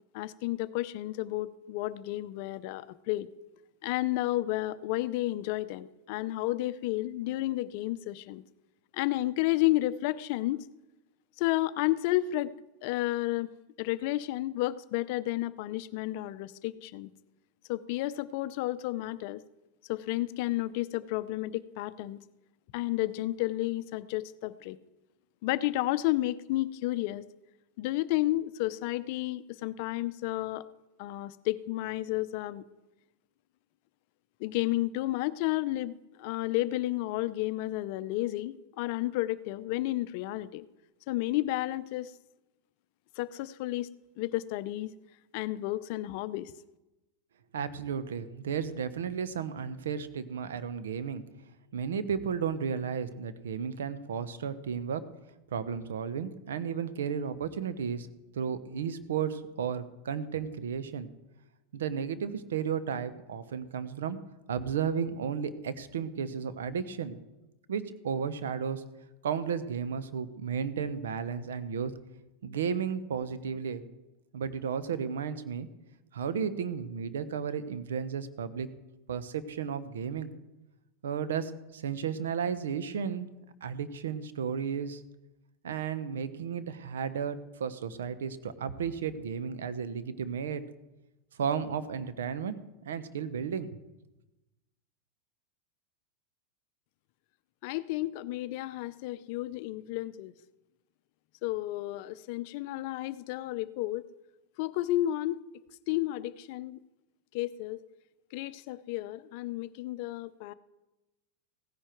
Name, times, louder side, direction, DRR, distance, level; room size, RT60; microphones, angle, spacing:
voice 1, 0.1-3.3 3.8-8.4 8.9-10.6 11.4-12.5 12.8-13.5 13.8-17.1 17.7-19.4 19.9-22.2 22.7-24.8 25.4-27.2 27.8-30.6 31.0-32.6 34.4-40.7 41.1-42.1 43.2-43.9 44.2-44.9 45.3-46.5 97.6-100.3 101.4-104.1 104.6-105.4 105.9-106.8 107.3-107.8 108.3-110.5, left 16 dB, 60° left, 16 dB, 0.6 m, -31 dB
voice 2, 47.5-51.2 51.7-55.0 55.5-58.1 58.3-61.1 61.7-64.2 64.5-67.2 67.7-68.8 69.2-71.9 72.4-73.8 74.3-75.7 76.1-78.7 79.1-80.3 81.0-83.3 83.6-85.0 85.6-90.6 91.4-92.5 92.8-93.8, right 7 dB, 85° right, 13 dB, 0.9 m, -33 dB
16.0 x 10.5 x 4.5 m, 1.0 s
hypercardioid pair, 115°, 0 cm